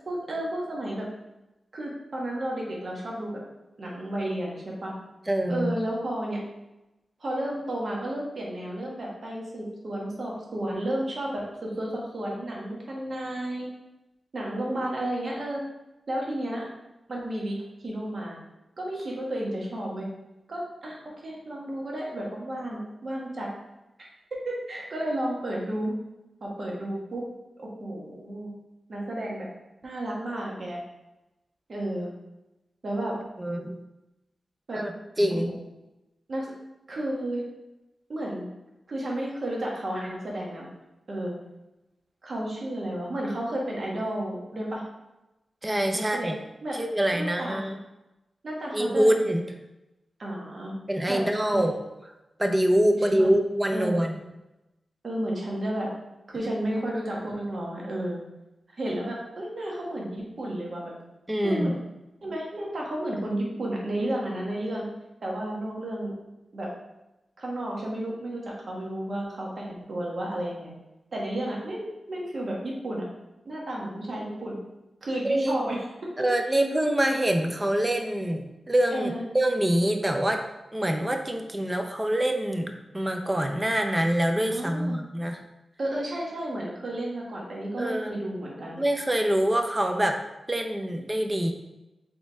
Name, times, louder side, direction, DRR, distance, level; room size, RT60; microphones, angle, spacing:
voice 1, 0.1-1.1 1.7-3.4 3.8-4.9 5.5-6.4 7.2-13.7 14.3-15.6 16.1-16.6 17.1-18.4 18.8-20.1 20.5-21.0 21.2-23.5 24.0-25.9 26.4-27.2 27.6-28.5 28.9-29.5 29.8-30.8 31.7-32.1 32.8-33.1 34.7-34.8 35.3-35.6 36.3-36.5 36.9-37.4 38.1-38.4 38.9-40.7 41.1-41.3 42.2-44.8 45.9-46.3 46.6-46.8 47.1-47.6 48.4-49.1 50.2-50.7 51.1-51.2 51.5-51.6 53.1-53.3 53.7-54.1 55.0-55.9 56.3-58.2 58.7-60.9 61.4-61.7 62.2-64.9 65.2-66.1 66.5-66.7 67.4-70.8 71.1-73.0 73.4-74.6 75.0-75.8 78.9-79.2 84.5-85.0 85.8-88.8, right 1 dB, 60° right, -3 dB, 1.4 m, -32 dB
voice 2, 5.3-5.7 33.4-33.8 34.7-34.9 35.2-35.5 45.6-46.4 46.7-47.8 48.7-49.5 50.9-51.8 52.4-54.2 61.3-61.7 75.2-75.5 76.2-80.4 80.7-85.4 87.8-88.1 88.8-90.2 90.5-91.5, right 1 dB, 20° right, 5 dB, 0.6 m, -25 dB
4.2 x 3.6 x 3.5 m, 0.97 s
cardioid pair, 50°, 0 cm